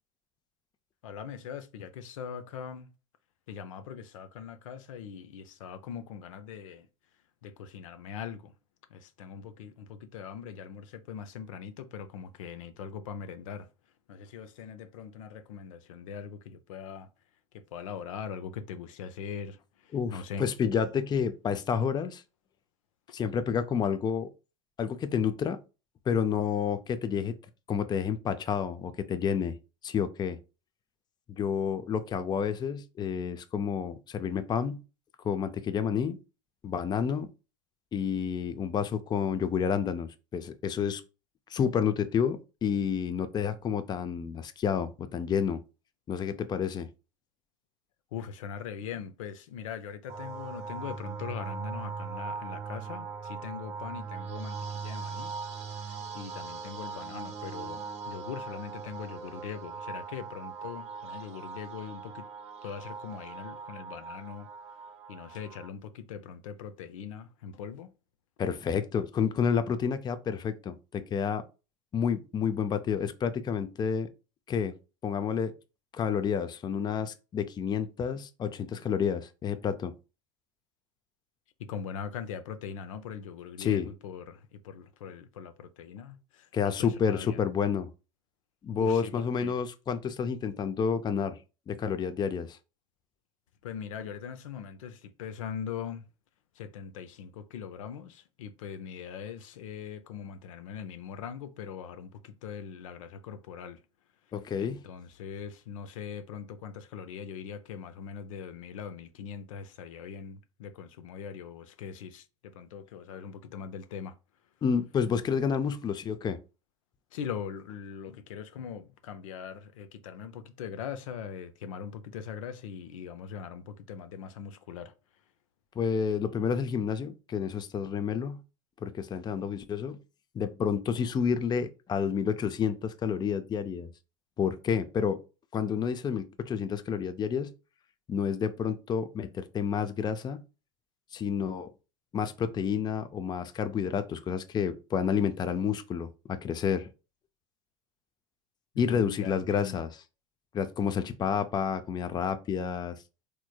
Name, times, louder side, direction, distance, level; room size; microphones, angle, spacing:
voice 1, 1.0-2.9 3.5-6.9 7.4-8.5 8.9-13.7 14.1-17.1 17.5-20.4 48.1-55.3 55.8-62.2 62.6-64.5 65.1-67.9 81.7-87.4 88.8-89.1 89.4-89.6 93.6-96.0 96.6-103.8 104.6-114.1 117.1-124.9 148.7-149.8, left 7 dB, 80° left, 0.5 m, -41 dB
voice 2, 19.9-22.2 23.1-24.3 24.8-25.6 26.1-27.4 27.7-29.6 29.8-30.4 31.3-34.8 35.2-36.2 36.6-37.3 37.9-41.0 41.5-45.6 46.1-46.9 68.4-71.4 71.9-74.1 74.5-74.7 75.0-75.5 75.9-79.9 83.6-83.9 86.5-87.9 88.6-91.4 91.7-92.6 104.3-104.8 114.6-116.4 125.8-128.4 128.8-130.0 130.3-133.9 134.4-135.2 135.5-137.5 138.1-140.4 141.1-141.7 142.1-146.9 148.8-149.9 150.5-153.0, left 7 dB, 25° left, 0.4 m, -29 dB
sound 1, 50.1-65.7, right 5 dB, 40° right, 0.7 m, -40 dB
3.3 x 3.0 x 2.2 m
hypercardioid pair, 90°, 17 cm